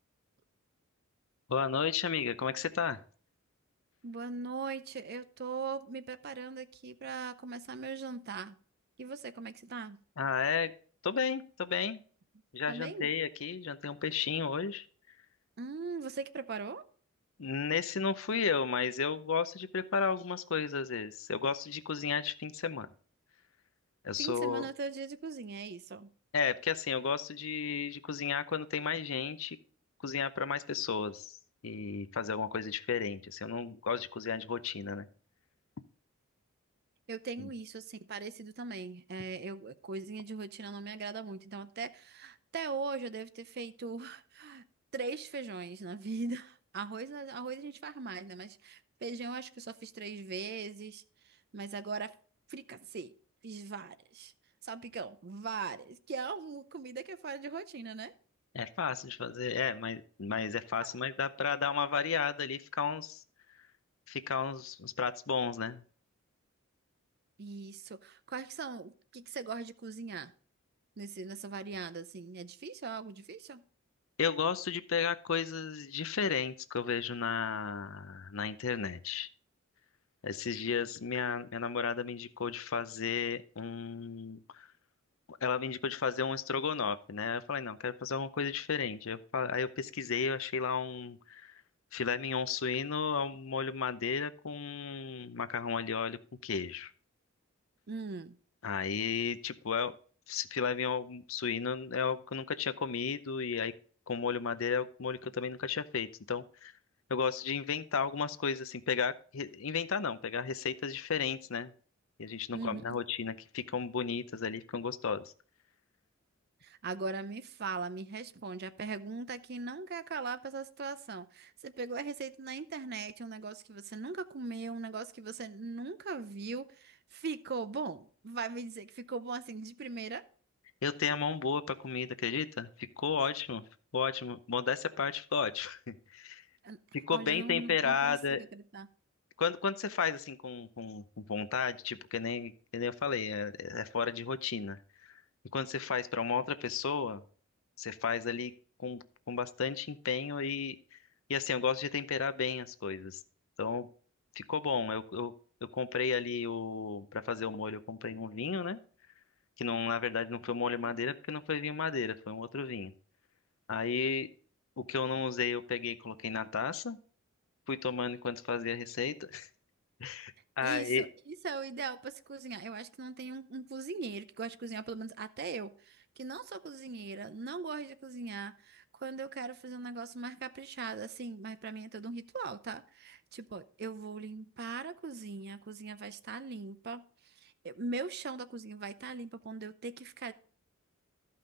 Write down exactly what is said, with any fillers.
Boa noite, amiga. Como é que você tá? Boa noite, eu tô me preparando aqui para começar meu jantar. E você, como é que você tá? Ah, é. Tô bem, tô bem. Já Tá jantei bem? aqui, jantei um peixinho hoje. Hum, você que preparou? Nesse não fui eu, mas eu gosto de preparar algumas coisas às vezes. Eu gosto de cozinhar de fim de semana. Eu Fim de semana é sou. teu dia de cozinha, é isso? É, porque assim, eu gosto de, de cozinhar quando tem mais gente, cozinhar para mais pessoas e fazer alguma coisa diferente. Assim, eu não gosto de cozinhar de rotina, né? Eu tenho isso, assim, parecido também. É, eu, coisinha de rotina não me agrada muito. Então, até, até hoje eu devo ter feito três feijões na vida. Arroz, arroz a gente faz mais, né? Mas feijão eu acho que eu só fiz três vezes. Mas agora fricassê, fiz várias. Salpicão, várias. Que é uma comida que é fora de rotina, né? É fácil de fazer, é, mas, mas é fácil, mas dá pra dar uma variada ali, e ficar uns, ficar uns, uns pratos bons, né? Isso. Quais que são? O que que você gosta de cozinhar nesse, nessa variada, assim? É difícil? É algo difícil? Eu gosto de pegar coisas diferentes que eu vejo na, na internet. Esses dias minha, minha namorada me indicou de fazer um. Ela me indicou de fazer um estrogonofe, né? Eu falei, não, quero fazer alguma coisa diferente. Aí eu, fa- aí eu pesquisei, eu achei lá um filé mignon suíno ao molho madeira com macarrão alho e óleo com queijo. Hum. Aí, tipo, é, esse filé mignon suíno é algo que eu nunca tinha comido, e aí com molho madeira é o molho que eu também nunca tinha feito. Então, eu gosto de inventar algumas coisas, assim, pegar. re- Inventar não, pegar receitas diferentes, né? Que a gente não come na Uhum. rotina, que ficam bonitas ali, ficam gostosas. Agora me fala, me responde a pergunta que não quer calar para essa situação. Você pegou a receita na internet, um negócio que você nunca comeu, um negócio que você nunca viu, ficou bom? Vai me dizer que ficou bom assim de primeira? Eu tenho a mão boa pra comida, acredita? Ficou ótimo, ficou ótimo. Modéstia à parte, ficou ótimo. Ficou Olha, eu bem não, não consigo temperada. acreditar. Quando, quando você faz assim com, com, com vontade, tipo, que nem, que nem eu falei, é, é fora de rotina. E quando você faz para uma outra pessoa, você faz ali com, com bastante empenho e, e assim, eu gosto de temperar bem as coisas. Então, ficou bom. Eu, eu, eu comprei ali o para fazer o molho, eu comprei um vinho, né? Que não, na verdade não foi molho madeira, porque não foi vinho madeira, foi um outro vinho. Aí, o que eu não usei, eu peguei e coloquei na taça, fui tomando enquanto fazia a receita. Isso, Aí, isso é o ideal para se cozinhar. Eu acho que não tem um, um cozinheiro que gosta de cozinhar, pelo menos até eu, que não sou cozinheira, não gosto de cozinhar, quando eu quero fazer um negócio mais caprichado, assim, mas para mim é todo um ritual, tá? Tipo, eu vou limpar a cozinha, a cozinha vai estar limpa, eu- meu chão da cozinha vai estar limpa, quando eu ter que ficar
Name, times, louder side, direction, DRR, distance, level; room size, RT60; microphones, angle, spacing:
voice 1, 1.5-3.0 10.2-10.7 11.0-12.0 12.5-14.8 17.4-22.9 24.0-24.7 26.3-29.6 30.0-31.4 31.6-35.1 37.4-37.5 58.5-63.2 64.1-65.8 74.2-79.3 80.2-84.7 85.3-91.5 91.9-96.9 98.6-99.9 100.3-103.7 104.1-106.7 107.1-111.7 112.2-115.2 130.8-133.6 133.9-136.4 136.9-138.4 139.4-144.8 145.5-147.2 147.8-148.5 148.8-151.0 151.3-153.2 153.6-153.9 154.4-155.3 155.7-158.8 159.6-162.9 163.7-164.3 164.8-167.0 167.7-169.5 170.0-171.1, left 6 dB, 70° left, 13 dB, 0.6 m, -33 dB
voice 2, 4.0-8.6 9.0-10.0 12.7-13.1 15.6-16.9 24.2-26.1 37.1-44.6 44.9-51.0 51.5-52.1 52.5-53.1 53.4-54.3 54.6-58.1 67.4-70.3 71.0-73.6 97.9-98.4 112.5-113.0 116.6-130.2 136.6-136.8 137.1-138.9 160.9-161.0 170.6-190.3, right 4 dB, 50° right, 15 dB, 0.5 m, -40 dB
13.5 x 5.7 x 3.8 m, 0.43 s
head